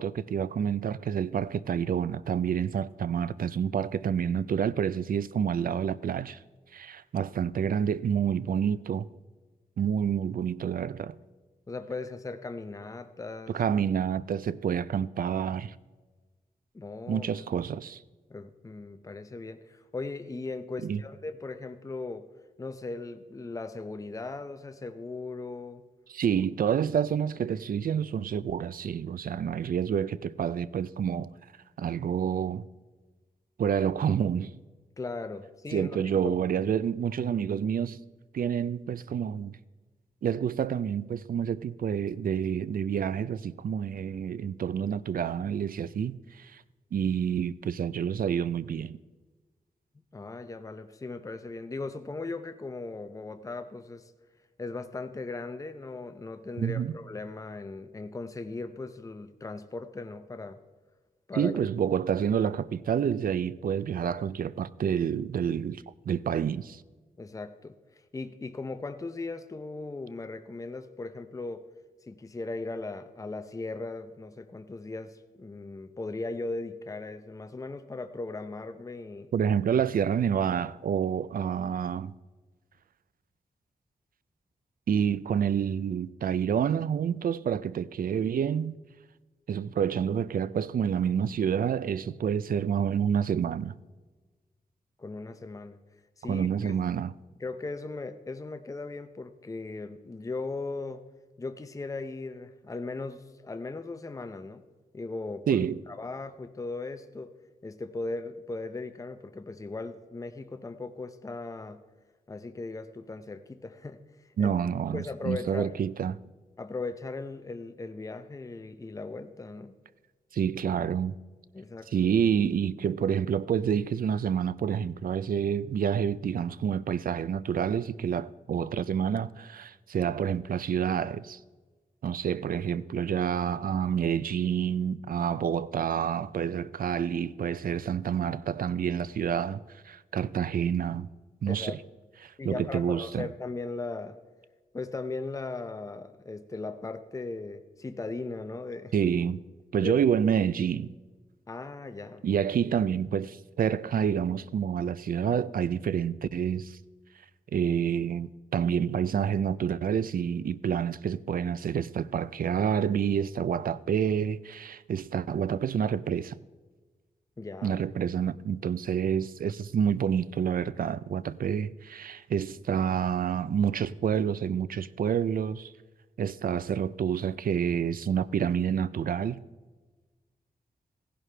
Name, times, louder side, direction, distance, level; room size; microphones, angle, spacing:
voice 1, 0.0-6.4 6.7-9.1 9.8-11.1 13.5-15.7 17.1-18.0 20.8-21.0 26.1-31.3 31.8-32.6 33.6-34.5 35.7-38.0 38.3-39.6 40.2-46.6 46.9-49.0 56.6-56.9 61.3-66.8 79.3-82.1 84.9-88.7 89.5-93.7 96.2-97.1 105.5-105.8 114.4-116.2 120.3-121.1 121.9-131.4 132.0-141.1 141.4-141.8 142.2-143.3 148.9-149.4 149.7-150.9 152.2-156.8 157.5-166.3 167.6-175.7 176.2-179.4, right 8 dB, 70° right, 0.4 m, -28 dB
voice 2, 11.7-13.6 16.7-17.3 18.3-22.3 22.6-25.8 35.0-36.3 50.1-54.1 54.6-60.6 61.3-61.6 67.2-67.8 68.1-71.6 72.1-79.3 95.0-95.8 96.2-96.8 97.4-101.0 101.4-104.6 104.9-107.3 107.6-111.8 112.3-114.5 114.9-115.8 116.6-119.7 121.5-122.1 141.5-141.8 142.4-144.2 144.7-148.9 149.8-149.9 151.5-152.4 167.4-167.8, left 3 dB, 20° left, 0.6 m, -38 dB
16.0 x 11.0 x 3.3 m
wide cardioid pair, 100°, 15 cm